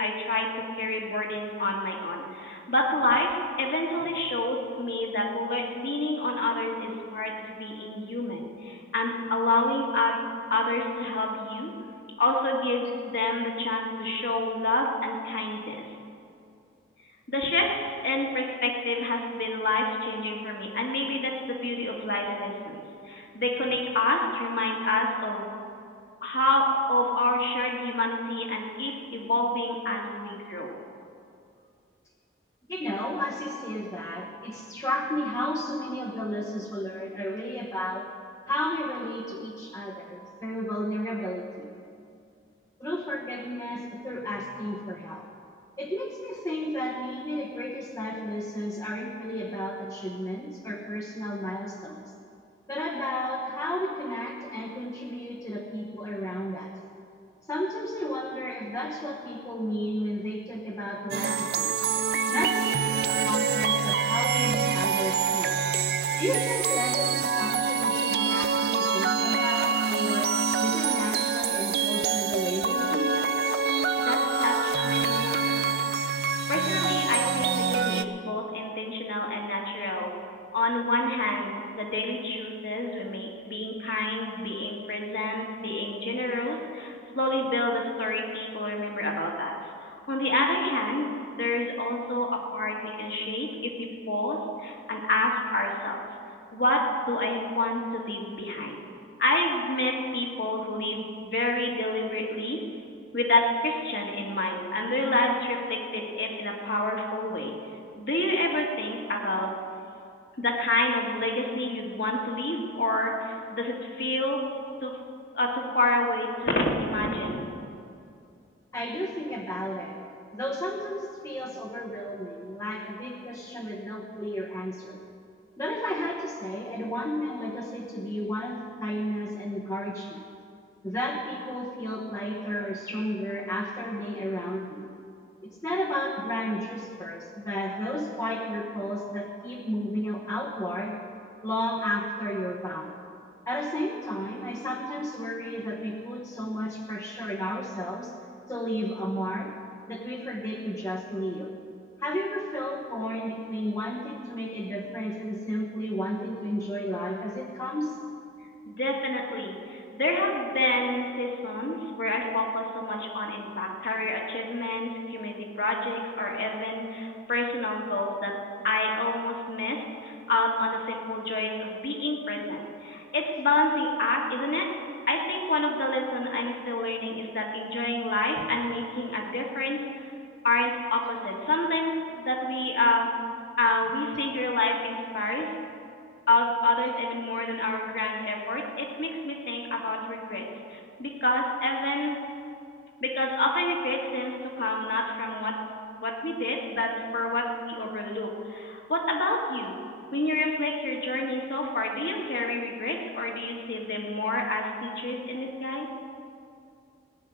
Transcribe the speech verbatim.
I tried to carry burdens on my own. But life eventually shows me that leaning on others is part of being human, and allowing others to help you also gives them the chance to show love and kindness. The shift in perspective has been life-changing for me, and maybe that's the beauty of life lessons. They connect us, remind us of how of our shared humanity, and keep evolving as we grow. You know, as you say that, it struck me how so many of the lessons we learned are really about how we relate to each other through vulnerability, through forgiveness, through asking for help. It makes me think that maybe the greatest life lessons aren't really about achievements or personal milestones, but about how we connect and contribute to the people around us. Sometimes I wonder if that's what people mean when they talk about legacy, not just the content of how we make others feel. Do you think legacy is something we should be actively thinking about, or is it natural and culture the way we live? That's such a nice. Personally, I think legacy is both intentional and natural. On one hand, the daily choices we make, being kind, being present, being generous, slowly build a story people remember about us. On the other hand, there is also a part we can shape if we pause and ask ourselves, what do I want to leave behind? I've met people who live very deliberately with that Christian in mind, and their lives reflected it in a powerful way. Do you ever think about the kind of legacy you want to leave, or does it feel too, uh, too far away to imagine? I do think about it, though sometimes it feels overwhelming, like a big question with no clear answer. But if I had to say, I'd want my legacy to be one of kindness and encouragement, that people feel lighter or stronger after being around me. It's not about grand gestures, but those quiet ripples that keep moving you outward long after you're gone. At the same time, I sometimes worry that we put so much pressure on ourselves to leave a mark that we forget to just live. Have you ever felt torn between wanting to make a difference and simply wanting to enjoy life as it comes? Definitely. There have been seasons where I focus so much on impact, career achievements, community projects, or even personal goals that I almost missed out on the simple joys of being present. It's balancing act, isn't it? I think one of the lessons I'm still learning is that enjoying life and making a difference aren't opposites. Sometimes that we um, uh, we think your life inspires out others even more than our grand efforts. It makes me think about regrets because even because often regret seems to come not from what what we did but for what we overlooked. What about you? When you reflect your journey so far, do you carry regrets or do you see them more as teachers in disguise?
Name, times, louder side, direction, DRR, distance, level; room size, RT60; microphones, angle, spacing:
voice 1, 0.0-10.2 10.5-11.7 12.2-15.9 17.3-17.7 18.0-25.4 26.2-30.8 74.0-75.6 75.9-76.2 76.5-80.1 80.5-96.0 96.5-98.8 99.2-102.6 103.1-107.5 108.0-109.5 110.4-114.4 114.8-114.9 115.3-117.5 158.7-168.3 168.6-174.7 175.1-179.8 180.4-183.1 183.6-185.5 186.3-192.2 193.0-195.5 196.0-199.7 200.1-205.9, left 2 dB, 60° left, 0 dB, 2.0 m, -28 dB
voice 2, 32.7-38.1 38.5-41.7 42.8-45.3 45.8-52.1 52.7-56.7 57.5-61.8 62.3-65.6 66.2-70.3 70.6-73.1 118.7-120.0 120.3-125.0 125.6-130.3 130.8-134.9 135.4-141.0 141.4-143.0 143.5-148.1 148.5-149.5 149.9-151.5 152.0-157.9, equal, 15° left, -1 dB, 1.1 m, -32 dB
Borealis Energy, 61.1-78.0, right 6 dB, 60° right, 0.5 m, -26 dB
18.0 x 6.5 x 9.5 m, 2.4 s
head